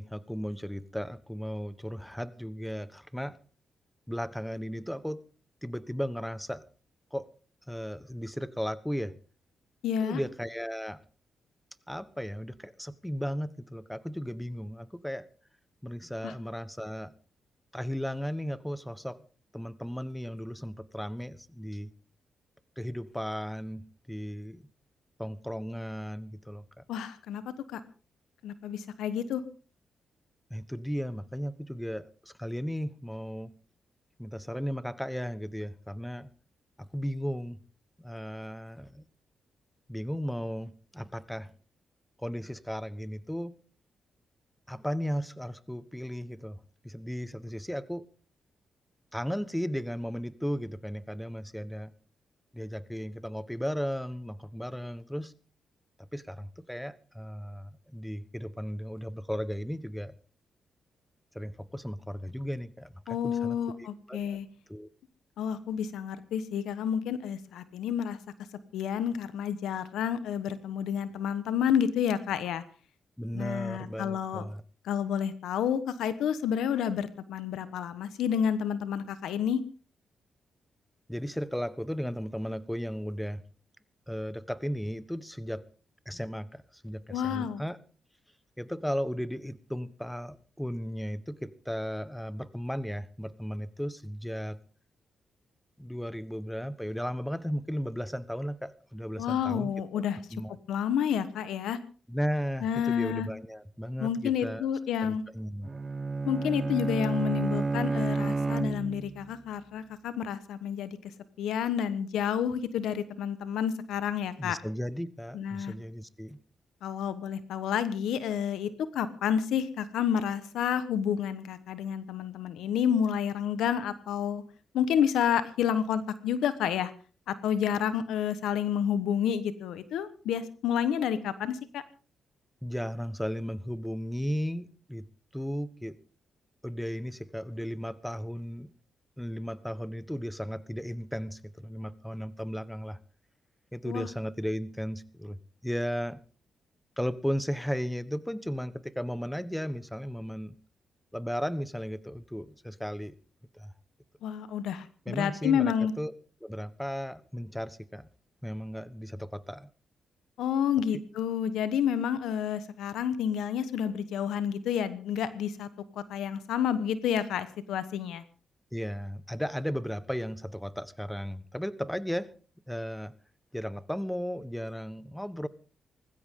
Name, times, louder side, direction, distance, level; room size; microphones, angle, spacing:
voice 1, 0.0-3.4 4.1-5.2 5.6-6.6 7.1-7.3 7.7-9.1 10.0-11.0 11.9-15.3 15.8-17.1 17.7-19.2 19.5-21.9 22.8-24.6 25.2-26.8 30.5-33.5 34.2-36.3 36.8-37.6 38.0-39.0 39.9-41.5 42.2-43.5 44.7-48.1 49.1-51.9 52.5-55.3 56.1-60.1 61.3-64.4 64.7-64.9 73.2-74.6 81.1-83.4 84.1-85.7 86.0-87.8 88.6-94.6 95.8-100.0 100.3-100.6 102.1-104.7 105.0-105.7 114.4-116.4 132.6-135.1 135.3-136.0 136.6-138.7 139.2-143.0 143.7-146.2 147.0-150.6 151.1-153.1 153.5-153.7 155.0-156.1 156.4-158.1 158.4-159.7 168.7-172.3 172.7-173.1 173.5-175.5, equal, 5° left, 1.2 m, -35 dB
voice 2, 9.8-10.2 16.2-16.3 26.9-27.4 27.7-27.8 28.4-29.4 63.1-64.5 65.4-68.2 68.7-72.6 73.3-74.4 74.8-79.6 87.1-87.6 99.2-100.2 100.7-101.8 102.6-103.3 104.0-105.2 106.2-111.0 111.4-114.6 115.3-115.7 116.8-124.4 124.7-126.9 127.3-131.8 143.8-144.1 154.2-155.9 160.4-165.7 165.9-168.2, left 8 dB, 85° left, 1.2 m, -30 dB
Bowed string instrument, 105.6-109.3, right 3 dB, 35° right, 0.8 m, -30 dB
19.5 x 15.5 x 3.8 m
cardioid pair, 65°, 0 cm